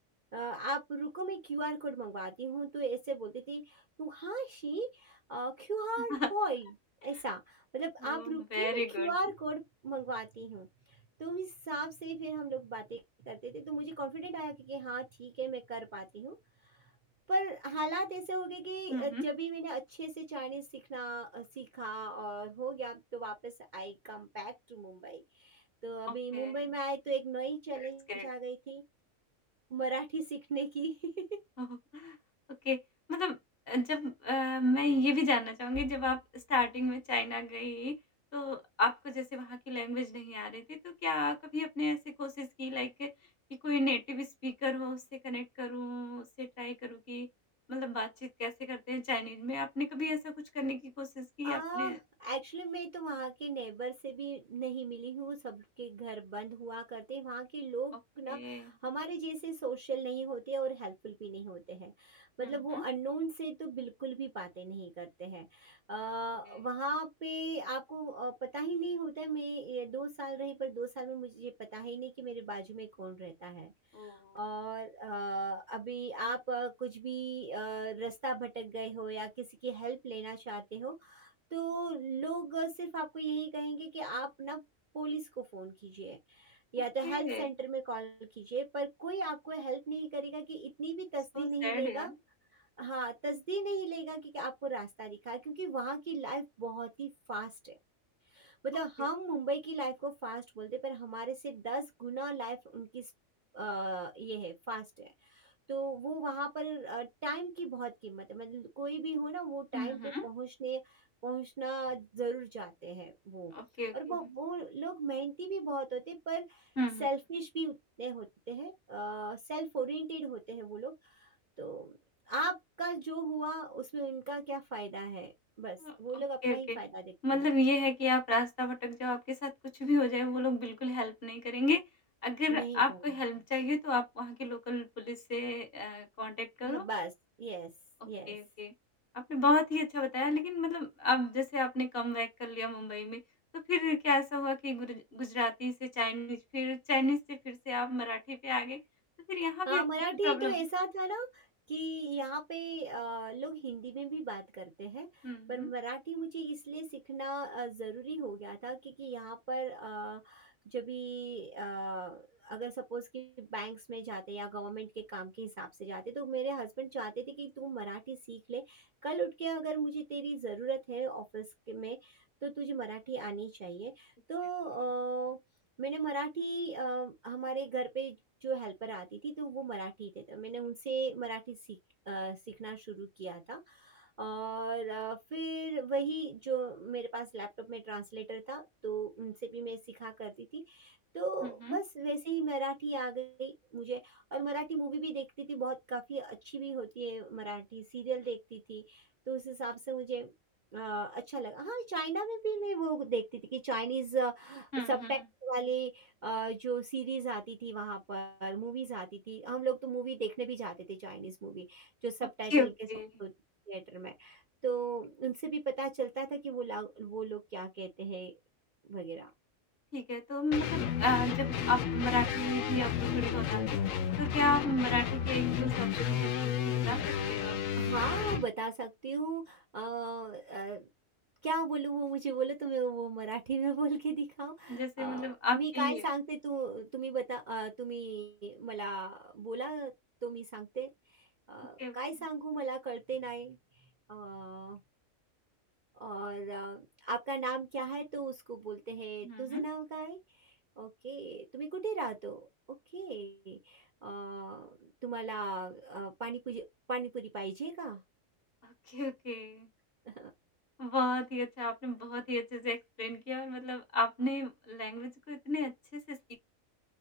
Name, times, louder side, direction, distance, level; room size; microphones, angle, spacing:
voice 1, 0.3-6.7 7.0-10.7 11.2-16.4 17.3-28.8 29.7-31.3 51.4-73.7 74.0-84.6 84.9-92.1 92.5-97.7 98.3-103.1 103.5-113.5 113.9-116.7 117.0-121.3 121.6-122.0 122.3-125.3 125.6-127.4 132.5-133.0 136.6-137.1 137.4-137.7 138.1-138.4 149.7-175.4 175.8-181.8 182.1-200.3 200.7-212.9 213.2-213.3 213.7-218.3 218.9-219.3 227.8-230.9 231.4-239.9 240.2-240.9 241.2-243.6 244.1-244.8 246.0-252.5 252.9-258.0 260.1-260.3, right 3 dB, 50° right, 0.6 m, -37 dB
voice 2, 8.0-9.1 18.9-19.2 26.1-26.5 27.7-28.3 31.6-32.2 32.6-32.8 33.1-33.4 33.7-36.2 36.5-37.9 38.3-43.1 43.6-47.3 47.7-48.1 48.4-52.0 58.3-58.7 62.4-62.5 73.9-74.3 87.0-87.4 91.4-92.1 109.7-110.2 113.5-113.9 116.8-117.1 125.8-126.8 127.2-129.5 129.8-131.8 132.2-136.8 138.3-138.7 139.1-143.2 143.7-148.8 149.3-149.8 150.2-150.5 155.2-155.7 191.4-191.8 204.7-205.1 212.5-213.1 219.9-223.8 224.2-227.0 227.3-227.6 234.7-236.0 241.8-241.9 249.2-249.6 258.6-259.7 260.8-266.2, left 2 dB, 50° left, 0.9 m, -33 dB
sound 1, 220.5-228.5, left 9 dB, 75° left, 0.9 m, -32 dB
3.5 x 2.9 x 2.7 m
omnidirectional pair, 1.4 m